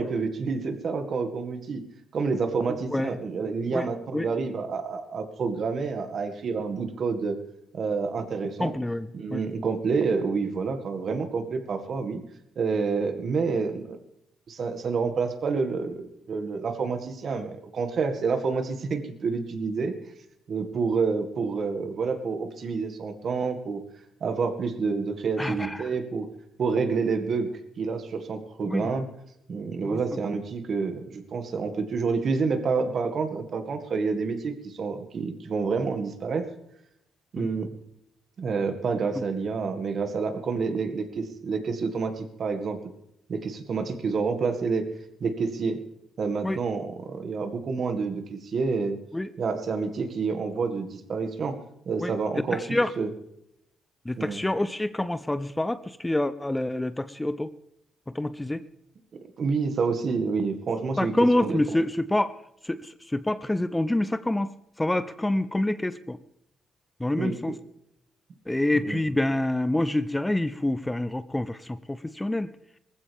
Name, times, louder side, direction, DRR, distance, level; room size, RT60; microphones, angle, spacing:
voice 1, 0.0-1.8 2.1-7.4 7.7-8.7 9.1-12.2 12.6-14.0 14.5-20.0 20.5-23.8 24.2-26.3 26.6-27.5 27.8-29.1 29.5-36.5 37.3-37.7 38.4-42.8 43.3-44.9 45.2-45.8 46.2-49.0 49.4-51.6 51.9-53.1 54.2-54.4 59.4-61.8 67.2-67.4 68.8-69.0, right 4 dB, 55° right, 7 dB, 2.1 m, -28 dB
voice 2, 8.6-9.4 25.4-25.9 28.6-28.9 29.8-30.0 37.4-37.5 46.4-46.6 49.1-49.3 52.0-52.1 52.5-52.9 54.1-57.5 58.1-58.6 61.0-62.4 62.6-66.2 67.0-67.5 68.5-72.5, left 1 dB, 10° left, 14 dB, 0.6 m, -27 dB
19.5 x 15.0 x 3.6 m, 0.78 s
cardioid pair, 90°, 0 cm